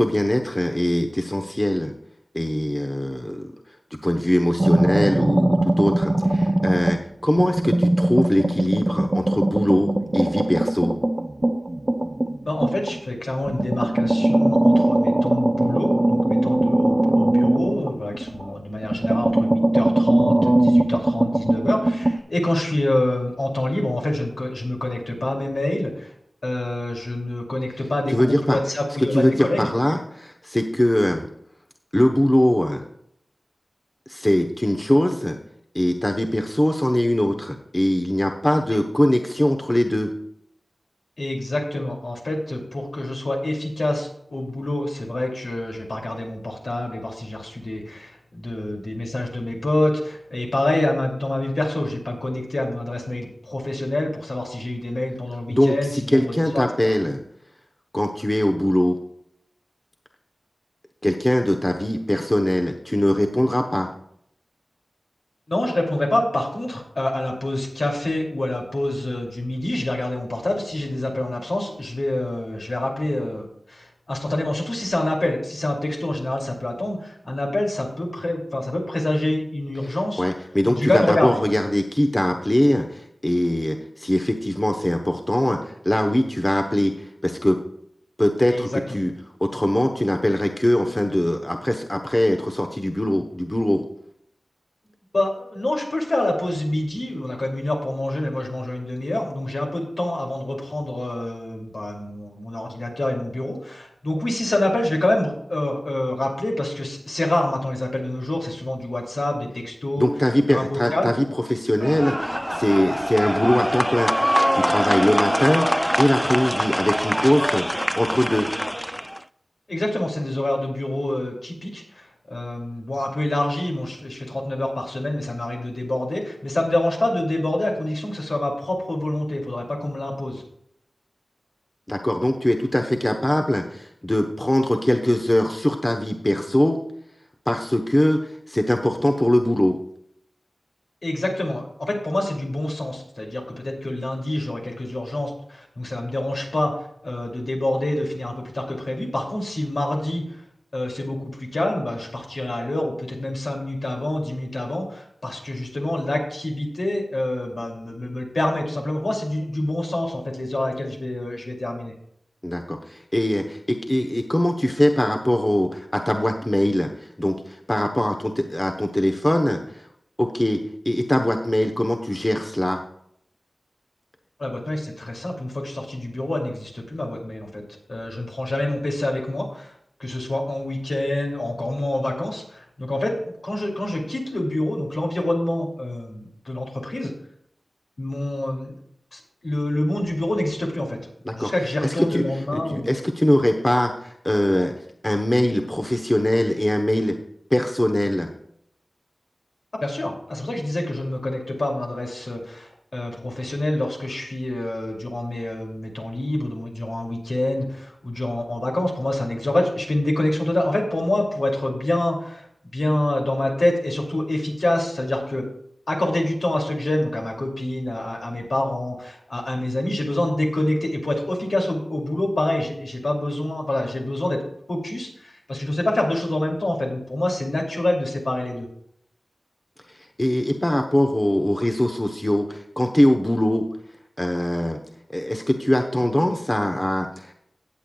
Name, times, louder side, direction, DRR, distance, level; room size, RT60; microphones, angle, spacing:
voice 1, 0.0-1.9 2.3-3.5 4.0-11.0 28.1-28.6 29.1-31.3 31.9-32.8 34.1-35.4 35.7-40.1 55.5-55.7 56.1-57.2 57.9-59.0 61.0-63.9 80.2-86.9 87.2-87.6 88.2-89.1 89.4-93.8 110.0-111.2 111.5-115.7 116.0-117.6 118.0-118.5 131.9-136.8 137.5-139.8 162.4-166.9 167.2-167.4 167.7-169.6 170.2-172.8 191.3-191.5 192.0-192.2 192.5-194.7 195.0-197.2 197.5-198.3 230.2-233.7 234.2-234.8 235.1-237.3, left 1 dB, 25° left, 4 dB, 0.9 m, -22 dB
sound 1, 4.6-7.1 7.4-13.0 13.5-18.5 18.8-22.2, right 1 dB, 30° right, 0.7 m, -20 dB
voice 2, 12.4-26.1 26.4-29.7 41.2-57.0 65.5-80.2 80.7-81.4 88.5-89.0 95.1-110.1 110.5-111.1 119.7-130.4 141.0-150.4 150.7-161.9 174.4-177.6 177.9-179.7 180.0-187.1 188.0-188.8 189.1-191.0 191.3-192.9 199.8-212.4 212.7-215.5 215.9-224.4 224.7-228.7, left 1 dB, 75° left, 0 dB, 2.6 m, -26 dB
sound 2, 111.8-119.2, equal, ahead, 0.3 m, -24 dB
17.0 x 7.7 x 2.3 m, 0.71 s
wide cardioid pair, 50°, 0 cm